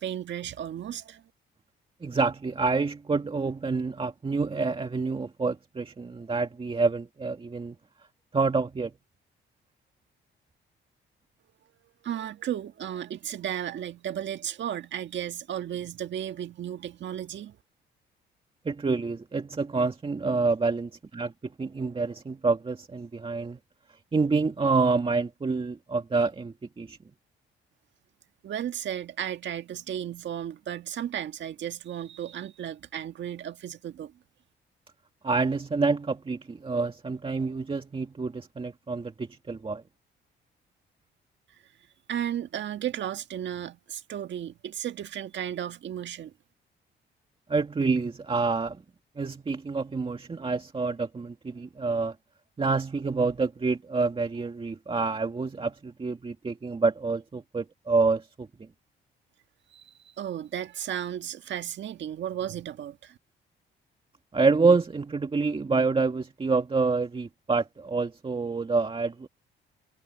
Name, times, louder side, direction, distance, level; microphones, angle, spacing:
voice 1, 0.0-1.2 12.0-17.6 28.4-34.1 42.1-46.3 59.7-63.2, right 10 dB, 65° right, 1.7 m, -34 dB
voice 2, 2.0-7.8 8.3-8.9 18.6-23.6 24.1-27.0 35.2-39.8 47.5-48.8 49.2-52.1 52.6-58.5 64.3-69.3, right 4 dB, 25° right, 2.1 m, -27 dB
cardioid pair, 90°, 20 cm